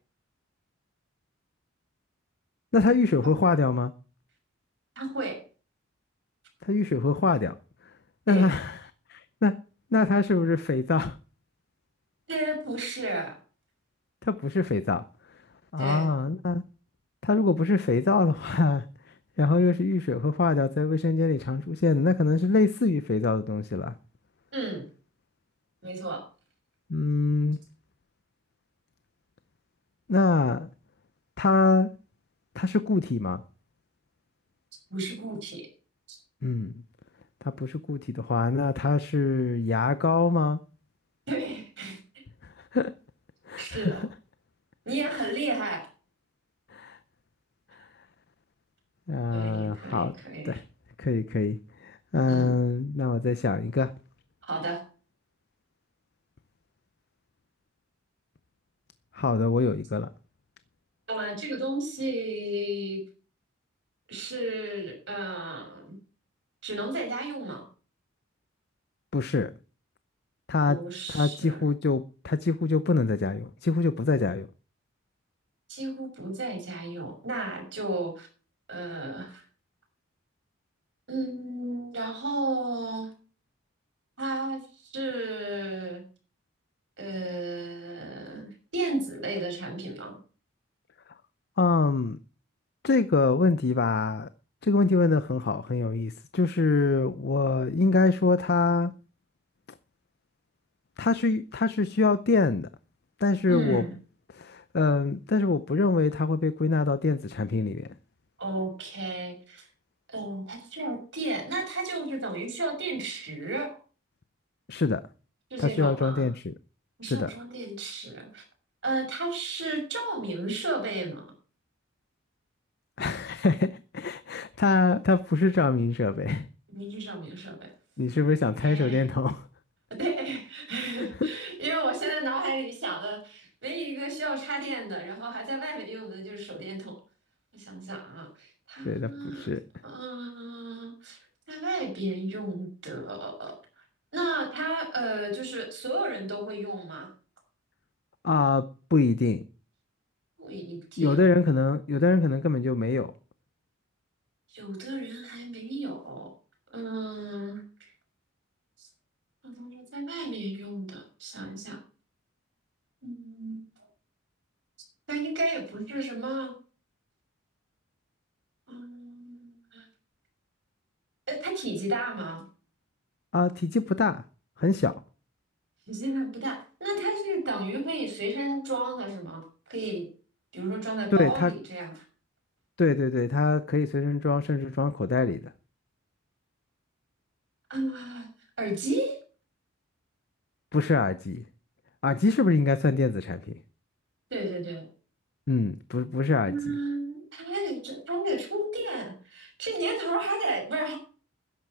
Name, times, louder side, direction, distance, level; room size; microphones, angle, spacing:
voice 1, 2.7-3.9 6.6-7.5 8.3-8.8 9.1-9.5 9.9-11.2 14.2-15.0 15.7-16.6 17.2-18.8 19.4-23.9 26.9-27.6 30.1-30.7 31.4-31.9 32.6-33.4 36.4-36.7 37.4-40.6 42.7-42.9 43.5-43.9 45.1-45.3 46.7-47.0 49.1-50.1 50.4-50.6 51.0-53.9 59.1-60.1 69.1-69.5 70.5-70.8 71.1-74.5 91.6-92.2 92.8-94.3 94.6-98.9 101.0-102.7 103.2-103.8 104.3-107.9 114.7-115.0 115.6-116.5 117.0-117.3 123.0-126.5 128.0-129.4 131.2-131.3 138.8-139.6 148.2-148.6 148.9-149.4 151.0-153.1 173.3-174.2 174.6-174.9 181.1-181.5 182.8-185.4 190.7-191.4 192.0-193.5 195.5-196.8, left 3 dB, 55° left, 0.6 m, -24 dB
voice 2, 5.0-5.4 8.3-8.5 12.3-13.3 15.8-16.1 24.5-24.9 25.8-26.2 34.9-35.6 36.1-36.2 41.3-42.0 43.6-44.0 44.9-45.8 49.3-50.6 52.3-52.5 54.4-54.8 61.1-63.0 64.1-66.0 66.6-67.6 70.6-71.6 75.7-78.3 78.7-79.4 81.1-83.1 84.2-86.0 87.0-90.2 103.5-103.9 108.4-109.6 110.1-113.7 115.5-116.3 117.0-118.4 118.8-121.2 126.7-127.6 128.6-129.0 129.9-137.0 137.5-139.5 139.8-141.2 141.5-143.5 144.1-147.1 150.4-151.2 154.5-156.3 156.7-157.6 158.8-158.9 159.4-161.8 163.0-163.7 165.1-166.5 168.7-169.8 171.3-172.4 175.9-179.4 179.7-180.1 180.5-181.9 187.7-188.3 188.6-189.2 194.3-194.9 196.4-201.0, right 2 dB, 65° right, 6.4 m, -33 dB
13.5 x 10.5 x 4.8 m
head